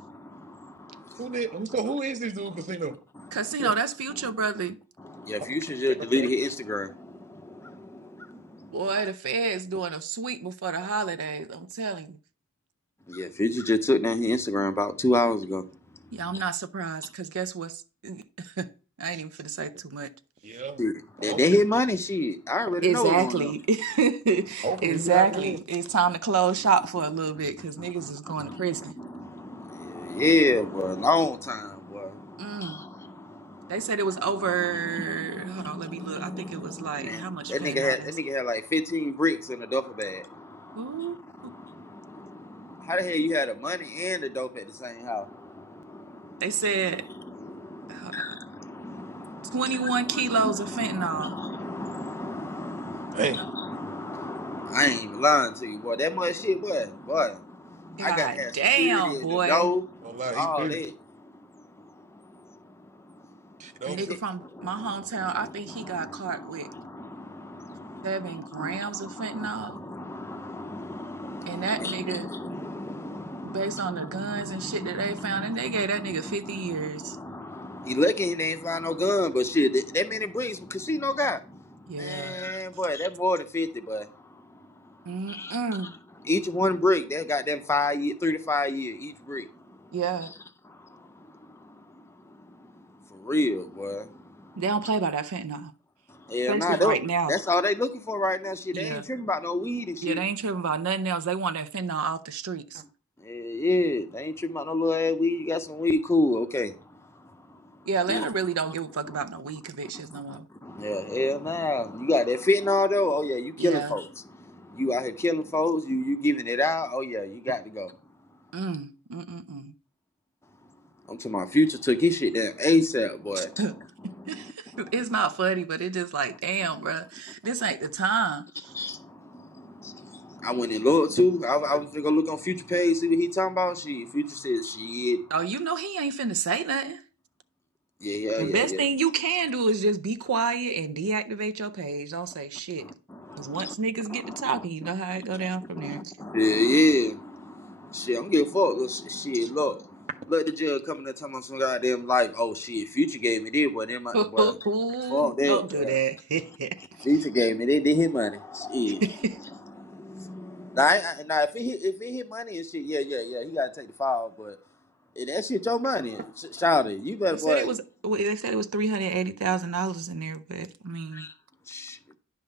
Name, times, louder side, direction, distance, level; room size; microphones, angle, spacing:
voice 1, 1.2-2.9 3.6-3.7 6.2-6.3 20.4-20.8 21.2-21.5 24.6-25.6 53.1-53.4 60.0-60.8 63.6-64.1 102.7-102.8 138.4-138.6 149.4-149.5, right 4 dB, 35° right, 0.6 m, -30 dB
voice 2, 3.3-4.8 8.7-12.2 16.1-18.7 19.0-20.1 22.8-28.9 32.4-32.8 33.7-38.1 40.8-41.2 46.4-47.1 47.9-48.1 49.5-51.4 58.0-59.7 63.9-66.7 68.0-69.8 71.5-72.3 73.4-77.2 81.9-82.4 85.1-85.9 89.9-90.3 94.6-95.7 96.5-97.4 98.7-99.0 100.0-102.8 107.9-110.5 113.6-113.9 118.5-119.7 123.4-123.8 124.3-128.7 135.3-137.0 138.4-142.9 143.4-146.1 154.1-156.8 159.0-159.4 167.5-167.8 168.0-171.3, right 5 dB, 85° right, 0.6 m, -28 dB
voice 3, 5.3-6.9 13.2-15.6 20.8-20.9 21.2-23.5 30.1-31.6 31.9-32.1 37.1-37.2 37.5-38.0 38.3-39.3 39.7-40.2 42.9-44.5 45.1-45.2 48.1-48.3 49.8-49.9 50.4-50.5 50.9-52.7 53.4-54.4 54.7-57.3 58.0-58.5 58.8-59.8 60.4-60.9 71.8-72.2 77.9-80.5 80.9-81.4 82.1-84.0 86.3-88.9 89.3-89.4 93.3-94.0 96.3-97.0 97.3-100.2 103.3-106.7 108.1-108.3 110.8-114.0 114.8-117.9 121.2-123.5 128.8-128.9 130.4-132.4 132.7-134.0 134.4-135.2 138.1-138.8 146.3-147.1 147.9-149.0 149.3-149.7 150.3-150.8 151.5-154.5 155.1-155.6 157.1-158.3 158.7-159.0 160.8-162.4 162.9-163.7 164.0-164.3 165.3-166.1 166.6-167.7, left 2 dB, 10° left, 0.5 m, -25 dB
10.5 x 3.5 x 6.6 m
head